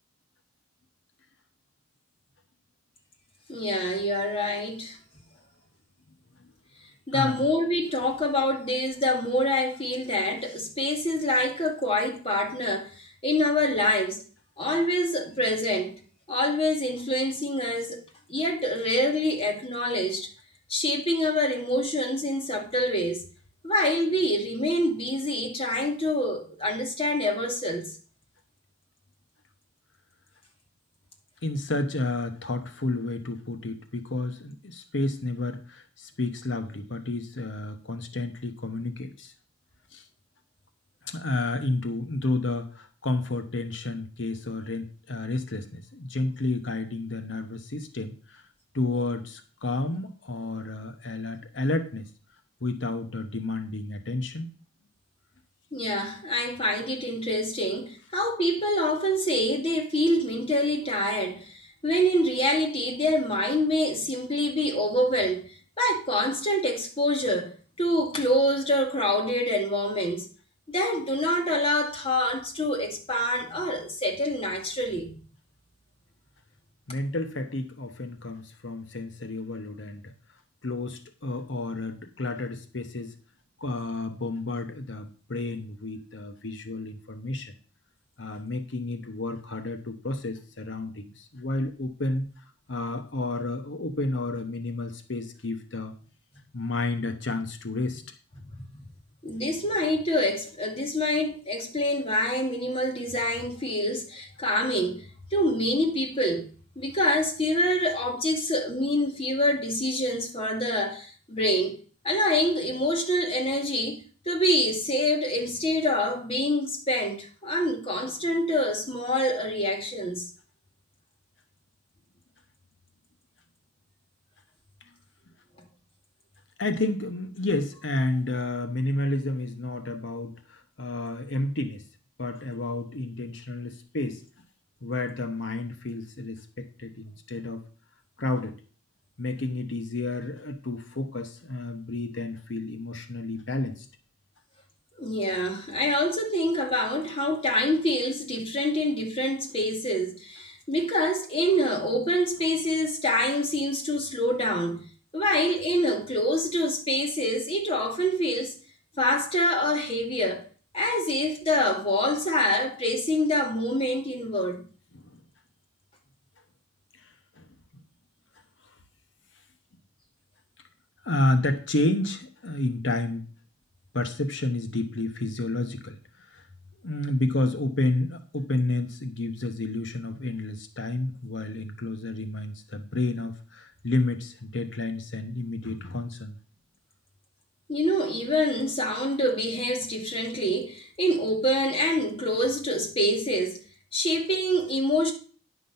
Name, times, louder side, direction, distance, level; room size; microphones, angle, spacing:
voice 1, 3.5-5.0 7.1-14.2 14.6-16.0 16.3-18.0 18.3-20.3 20.7-23.2 23.6-27.9 55.7-70.3 70.7-75.2 99.2-106.5 106.8-111.8 112.0-114.0 114.3-120.3 145.0-154.8 155.1-158.5 159.0-160.5 160.7-164.6 187.7-193.6 193.9-195.1, left 1 dB, 30° left, 2.2 m, -26 dB
voice 2, 7.1-7.4 31.4-39.3 39.9-40.0 41.0-48.4 48.7-52.1 52.6-54.5 76.9-80.1 80.6-83.1 83.6-87.5 88.2-92.3 92.7-96.0 96.5-98.0 126.6-131.8 132.2-134.2 134.8-137.6 138.2-138.6 139.2-143.9 164.9-165.2 167.0-167.5 168.6-168.7 171.0-173.3 173.9-176.4 176.8-186.4, left 2 dB, 75° left, 1.0 m, -31 dB
10.5 x 6.1 x 5.6 m
head